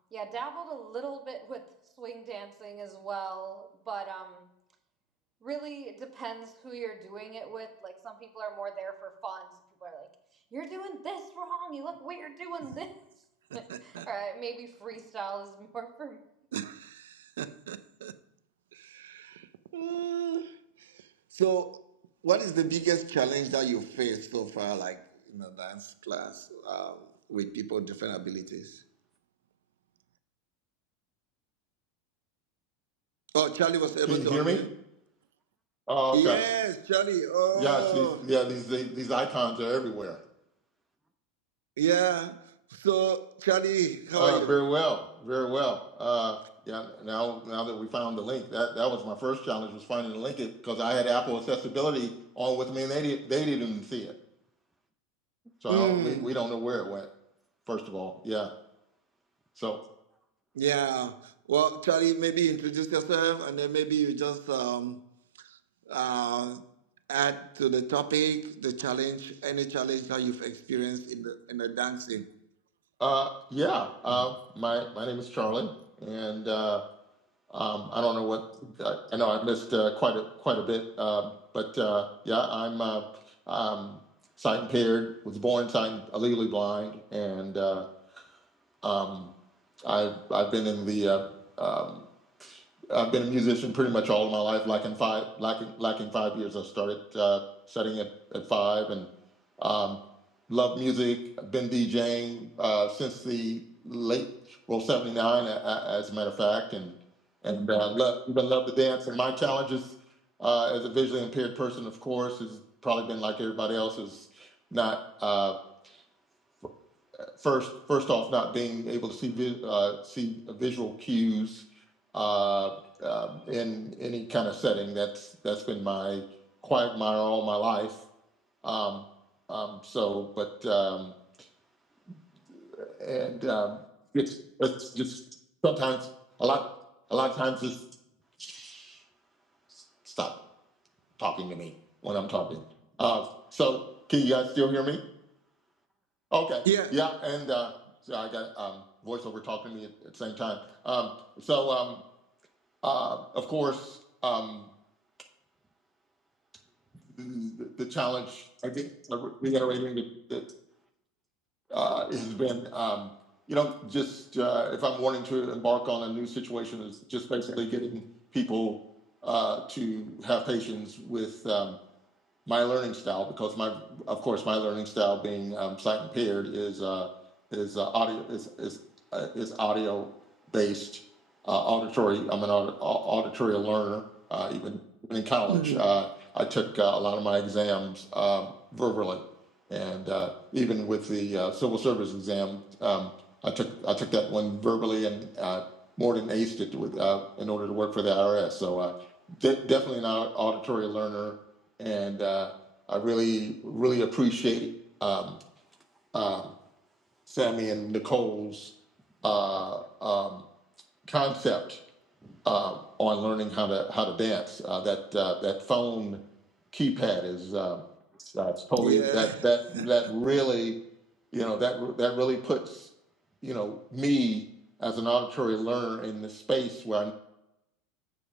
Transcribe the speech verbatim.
Yeah, dabbled a little bit with swing dancing as well, but um, really it depends who you're doing it with. Like some people are more there for fun. Some people are like, you're doing this wrong. You look weird doing this. All right, maybe freestyle is more for me. So, what is the biggest challenge that you faced so far, like in a dance class, um, with people with different abilities? Oh, Charlie was able Can you to hear me? unmute. Oh, okay. Yes, Charlie. Yeah, Oh, see, yeah, these these icons are everywhere. yeah. So, Charlie, how are Uh, you? very well, very well. Uh, yeah, now now that we found the link, that that was my first challenge, was finding the link, because I had Apple Accessibility on with me and they didn't they didn't even see it. So I don't, we we Mm, don't know where it went. First of all, yeah. So yeah. Well, Charlie, maybe introduce yourself and then maybe you just um, uh, add to the topic, the challenge, any challenge that you've experienced in the in the dancing. uh, yeah, uh, my my name is Charlie, and uh, um, I don't know what I, I know. I missed uh, quite a quite a bit, uh, but uh, yeah, I'm uh, um, sight impaired. Was born sight illegally blind, and uh, um, I've I've been in the uh, um, I've been a musician pretty much all of my life. Lacking five, lacking lacking five years, I started uh, studying at, at five, and um, love music. I've been DJing uh, since the late well seventy-nine, a- a- as a matter of fact, and and uh, love, even love to dance. And my challenges uh, as a visually impaired person, of course, has probably been like everybody else. Is not uh, first first off not being able to see vi- uh, see visual cues uh, uh, in any kind of setting. That's that's been my quagmire all my life. Um, um, so, but um, and um, it's it's just sometimes a lot a lot of times it's stop talking to me when I'm talking. Uh, so, can you guys still hear me? Okay, Yeah. yeah, and uh, so I got um, voiceover talking to me at, at the same time. Um, so, um, uh, of course, um, the, the challenge, I think, uh, reiterating the, the uh, has been, um, you know, just uh, if I'm wanting to embark on a new situation, is just basically getting people uh, to have patience with um, my learning style, because my, of course, my learning style, being um, sight impaired, is uh, is uh, audio is is uh, is audio based, uh, auditory. I'm an aud- auditory learner. Uh, even in college, Mhm. uh, I took uh, a lot of my exams um, verbally, and uh, even with the uh, civil service exam, um, I took I took that one verbally, and uh, more than aced it with uh, in order to work for the I R S. So uh, de- definitely an au- auditory learner, and uh, I really really appreciate um, um, Sammy and Nicole's uh, um, concept uh, on learning how to how to dance. Uh, that uh, that phone keypad is uh, that's totally Yeah. that that that really, you know, that that really puts, you know, me as an auditory learner in the space where I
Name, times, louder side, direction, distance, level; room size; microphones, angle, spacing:
voice 1, 0.1-1.7 2.0-4.4 5.4-9.5 9.8-10.1 10.5-12.9 13.5-16.2, right 6 dB, 30° right, 1.4 m, -39 dB
voice 2, 13.5-14.1 16.5-18.1 18.7-19.4 19.7-20.6 21.3-21.8 22.2-25.0 25.3-28.8 33.3-34.7 36.1-38.2 41.8-42.4 42.7-44.5 55.7-56.3 60.6-65.0 65.9-66.6 67.1-72.2 74.1-74.2 146.7-147.0 185.5-185.8 218.8-219.3 219.7-219.9, right 10 dB, 90° right, 0.5 m, -28 dB
voice 3, 34.1-34.6 35.9-36.4 37.5-40.2 44.2-46.4 46.7-52.1 52.4-54.1 55.6-57.1 57.7-58.5 59.6-59.8 73.0-75.7 76.0-76.8 77.5-78.4 78.8-83.0 83.5-84.0 84.4-87.9 88.8-89.3 89.8-91.2 91.6-92.0 92.4-92.6 92.9-97.4 97.7-99.1 99.6-100.0 100.5-106.9 107.4-109.9 110.4-115.5 115.8-116.0 117.4-121.6 122.1-122.7 123.0-126.2 126.6-128.0 128.6-129.0 129.5-131.1 131.4-131.5 132.5-133.8 134.1-135.2 135.6-136.1 136.4-136.6 137.1-137.8 138.4-139.0 139.7-140.3 141.2-141.7 142.0-142.6 143.0-143.8 144.1-145.0 146.3-146.6 146.9-147.7 148.1-150.6 150.8-151.1 151.4-152.0 152.8-154.6 157.2-160.0 160.3-160.4 161.7-163.1 163.5-168.0 168.3-168.7 169.2-171.8 172.5-177.1 177.5-178.8 179.1-180.1 180.5-181.0 181.4-184.0 184.3-184.8 185.1-186.1 186.3-189.2 189.7-193.1 193.4-195.6 196.0-198.9 199.4-201.3 201.8-202.5 202.9-204.7 205.0-205.4 206.1-206.5 207.3-208.7 209.2-210.4 211.1-211.8 212.4-216.2 216.7-217.8 218.2-220.7 221.3-222.9 223.4-224.4 224.8-227.1, right 2 dB, 10° right, 0.8 m, -29 dB
7.0 x 6.8 x 5.0 m
supercardioid pair, 110°, 0 cm